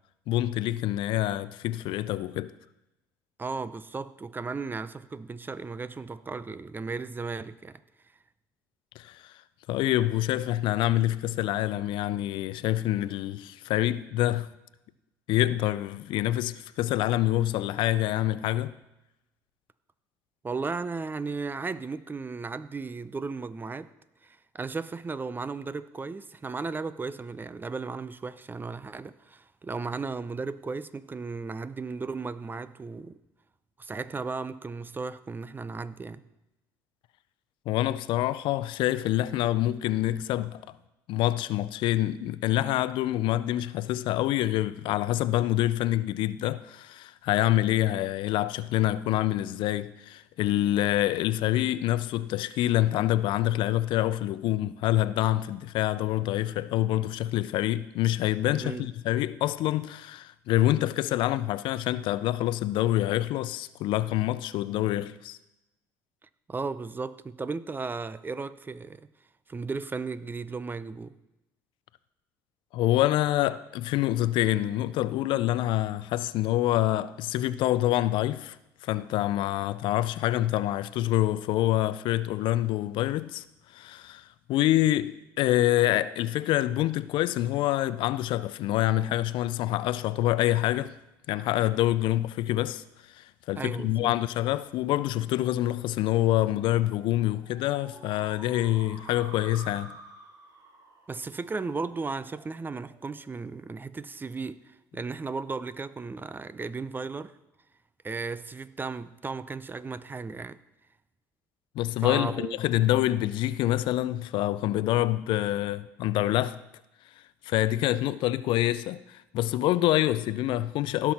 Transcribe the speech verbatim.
بونت ليك ان هي تفيد فرقتك وكده. اه بالظبط، وكمان يعني صفقة بن شرقي ما كانتش متوقعة لجماهير الزمالك يعني. طيب وشايف احنا هنعمل ايه في كأس العالم؟ يعني شايف ان الفريق ده يقدر ينافس في كأس العالم، يوصل لحاجة، يعمل حاجة؟ والله انا يعني عادي ممكن نعدي دور المجموعات. انا شايف احنا لو معانا مدرب كويس، احنا معانا لعبة كويسة، من يعني اللعبة اللي معانا مش وحشة يعني ولا حاجة. لو معانا مدرب كويس ممكن نعدي من دور المجموعات و... وساعتها بقى ممكن المستوى يحكم ان احنا نعدي يعني. وانا بصراحة شايف ان احنا ممكن نكسب ماتش ماتشين. اللي احنا هنعدي دور المجموعات دي مش حاسسها قوي، غير على حسب بقى المدير الفني الجديد ده هيعمل ايه، هيلعب شكلنا هيكون عامل ازاي. ال- الفريق نفسه، التشكيلة، انت عندك بقى عندك لعيبة كتير قوي في الهجوم، هل هتدعم في الدفاع؟ ده برضه هيفرق قوي برضه في شكل الفريق. مش هيبان شكل مم. الفريق اصلا غير وانت في كأس العالم حرفيا، عشان انت قبلها خلاص الدوري هيخلص، كلها كام ماتش والدوري يخلص. اه بالظبط. طب انت ايه رأيك في في المدير الفني الجديد اللي هم هيجيبوه؟ هو انا في نقطتين. النقطه الاولى اللي انا حاسس ان هو السي في بتاعه طبعا ضعيف، فانت ما تعرفش حاجه، انت ما عرفتوش غير فهو فرقه اورلاندو بايرتس. والفكره البونت الكويس ان هو يبقى عنده شغف ان هو يعمل حاجه، عشان هو لسه ما حققش يعتبر اي حاجه، يعني حقق الدوري الجنوب افريقي بس. فالفكره ايوه ان هو عنده بالظبط. شغف، وبرضه شفت له كذا ملخص ان هو مدرب هجومي وكده، فدي حاجه كويسه يعني. بس فكرة ان برضو انا شايف ان احنا ما نحكمش من من حتة السي في، لان احنا برضو قبل كده كنا جايبين فايلر. آه، السي في بتاعه بتاعه ما كانش اجمد حاجة يعني. بس ف فايلر كان واخد الدوري البلجيكي مثلا، ف- وكان بيدرب آه، اندرلخت، فدي كانت نقطة ليه كويسة. بس برضه أيوة السي في ما يحكمش قوي.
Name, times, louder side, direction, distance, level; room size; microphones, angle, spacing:
voice 1, 0.3-2.5 9.0-9.3 9.7-14.5 15.3-18.7 37.7-40.6 41.1-65.4 72.7-78.6 78.8-83.4 83.7-90.9 91.3-92.8 93.1-100.0 111.8-116.6 117.4-121.1, left 14 dB, 65° left, 0.4 m, -26 dB
voice 2, 3.4-7.8 20.4-23.9 24.2-33.2 33.8-36.2 58.6-58.9 66.5-69.1 69.5-71.1 93.5-94.1 101.1-107.4 108.0-110.6 112.0-112.6 118.0-118.2, right 4 dB, 20° right, 0.5 m, -35 dB
sound 1, 94.8-103.7, right 3 dB, 45° right, 2.3 m, -51 dB
16.5 x 6.1 x 4.3 m
supercardioid pair, 75°, 9 cm